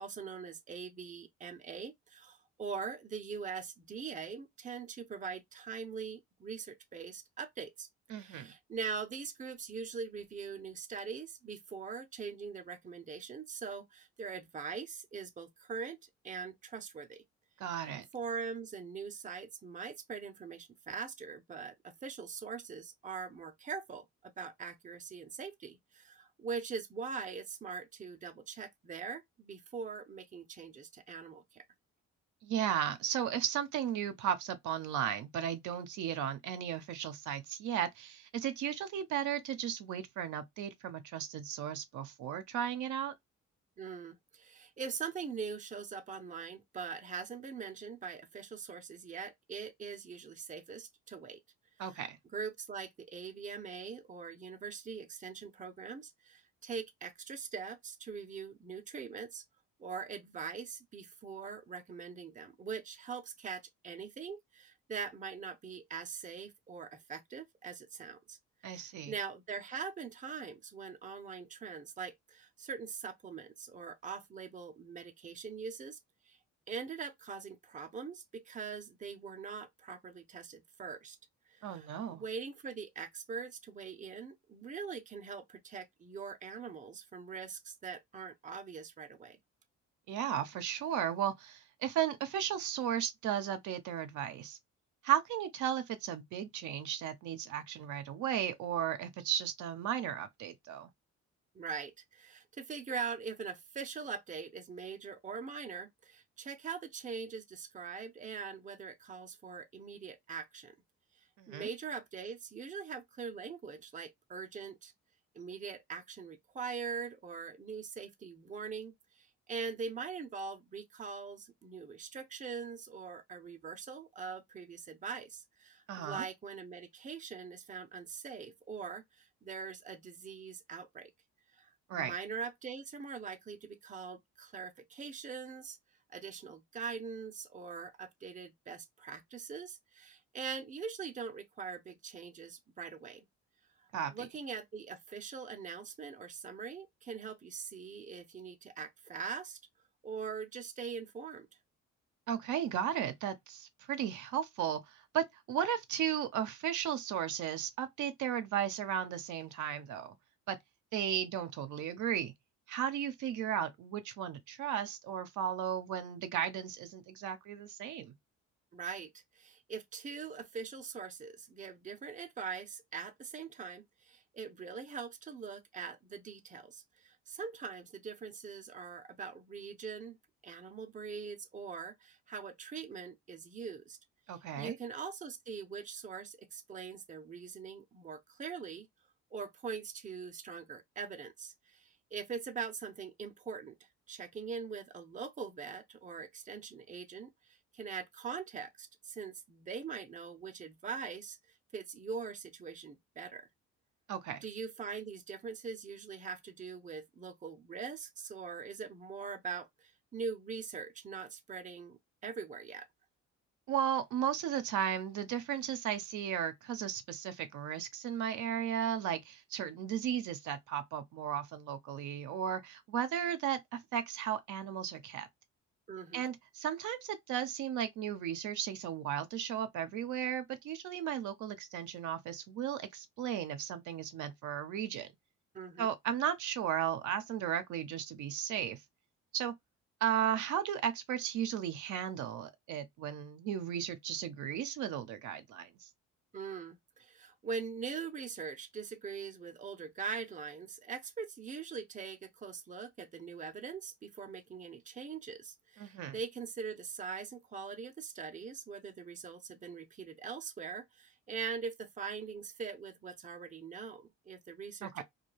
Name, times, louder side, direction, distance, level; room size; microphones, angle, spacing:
voice 1, 0.0-7.9 8.1-16.0 16.2-17.2 17.7-17.8 18.1-31.6 43.8-51.4 51.8-52.1 52.3-59.4 59.8-68.4 68.6-76.0 76.3-76.4 76.7-81.2 81.5-89.4 101.5-110.7 111.5-114.9 115.3-131.1 131.5-135.8 136.1-143.2 143.8-149.6 150.0-151.5 168.7-180.2 180.4-184.0 184.6-188.9 189.3-193.8 194.1-201.4 201.7-203.5 204.4-212.9 225.9-226.2 235.5-235.9 246.3-265.0, right 6 dB, 25° right, 0.6 m, -42 dB
voice 2, 8.1-8.5 17.6-18.0 32.4-43.1 51.8-52.2 68.6-69.1 81.6-82.2 90.1-94.6 95.0-100.9 111.4-111.7 125.9-126.3 131.9-132.1 143.9-144.1 152.3-160.1 160.5-160.6 160.9-162.3 162.7-168.1 184.3-184.8 204.1-204.4 213.7-225.3 226.1-235.1 235.8-238.8 239.3-239.5 240.0-245.7 255.8-256.2 264.8-265.0, right 10 dB, 75° right, 0.6 m, -35 dB
2.3 x 2.2 x 3.1 m
cardioid pair, 90°, 30 cm